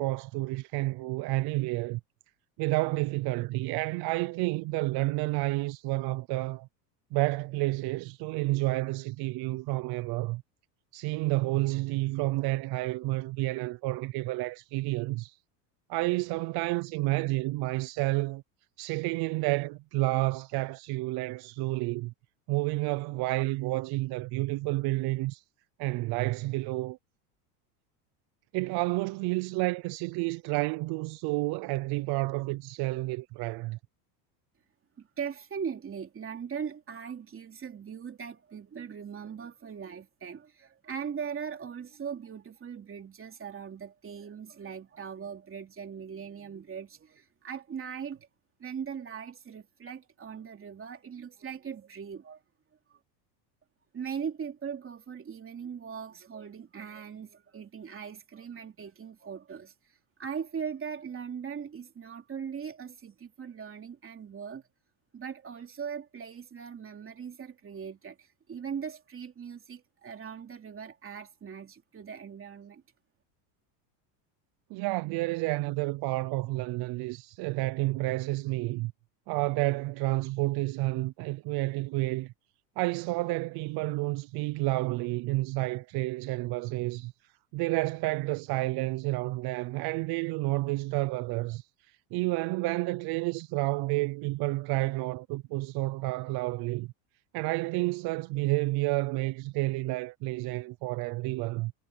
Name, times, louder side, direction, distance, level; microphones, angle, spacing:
voice 1, 0.0-2.0 2.6-6.7 7.1-10.4 10.9-15.4 15.9-18.4 18.8-22.1 22.5-25.4 25.8-27.0 28.5-33.8 74.7-78.9 79.3-82.3 82.8-87.1 87.5-91.6 92.1-96.9 97.3-101.7, right 21 dB, 50° right, 0.7 m, -30 dB
voice 2, 35.0-48.3 48.6-52.4 52.9-53.0 53.9-59.7 60.2-64.7 65.1-72.8, right 7 dB, 25° right, 3.2 m, -40 dB
supercardioid pair, 125°, 49 cm